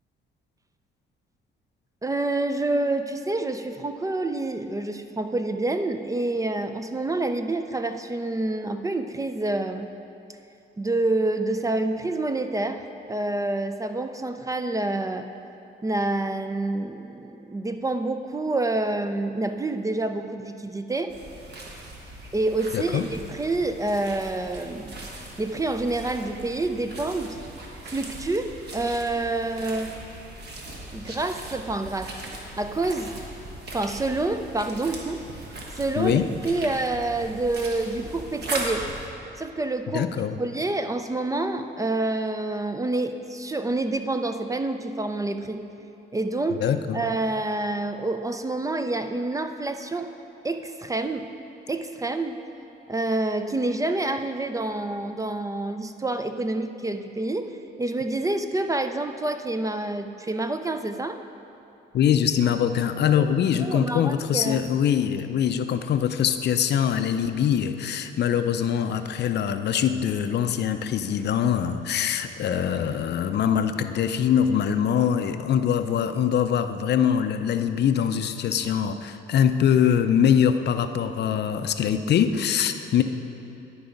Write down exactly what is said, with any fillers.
Heu, je tu sais, je suis franco-li heu, je suis franco-libyenne et heu, en ce moment, la Libye, elle traverse une un peu une crise, heu, de de sa une crise monétaire. Heu, sa banque centrale, heu, n'a dépend beaucoup, hem, n'a plus déjà beaucoup de liquidités et aussi D'accord. les prix, hem, les prix en général du pays dépendent fluctuent, heu, grâce enfin grâce, à cause enfin selon, pardon, selon les Oui. prix, heu, de du cours pétrolier. Sauf que le cours D'accord. pétrolier, en ce moment, heu, on est sur on est dépendant, c'est pas nous qui formons les prix et donc D'accord. heu, au en ce moment, il y a une inflation extrême, extrême, heu, qui n'est jamais arrivée dans dans l'histoire économique du pays et je me disais, est-ce que, par exemple, toi qui es ma tu es marocain, c'est ça? Oui, je suis marocain. Alors oui, je Nous, au comprends Maroc, votre si heu oui, oui, je comprends votre situation à la Libye. Malheureusement, après la la chute de l'ancien président, heu, Mouammar Kadhafi, normalement, et on doit voir on doit voir vraiment la la Libye dans une situation un peu meilleure par rapport à ce qu'elle a été. Mais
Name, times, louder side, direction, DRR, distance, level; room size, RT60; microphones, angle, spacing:
voice 1, 2.0-9.9 10.8-12.8 13.1-15.3 15.8-21.1 22.3-25.1 25.4-27.4 27.9-29.9 30.9-32.1 32.6-33.1 33.7-35.2 35.7-36.2 36.4-38.8 39.4-40.1 40.4-45.6 46.1-50.1 50.4-51.3 51.7-52.4 52.9-61.2 63.2-63.3 63.6-64.6, right 2 dB, 15° right, 8 dB, 0.4 m, -27 dB
sound 1, 21.1-39.1, right 2 dB, 55° right, 1.4 m, -39 dB
voice 2, 22.7-23.1 36.0-36.3 39.9-40.4 46.6-47.0 61.9-83.0, left 8 dB, 60° left, 9 dB, 0.5 m, -23 dB
11.5 x 4.8 x 5.2 m, 2.8 s
cardioid pair, 90°, 20 cm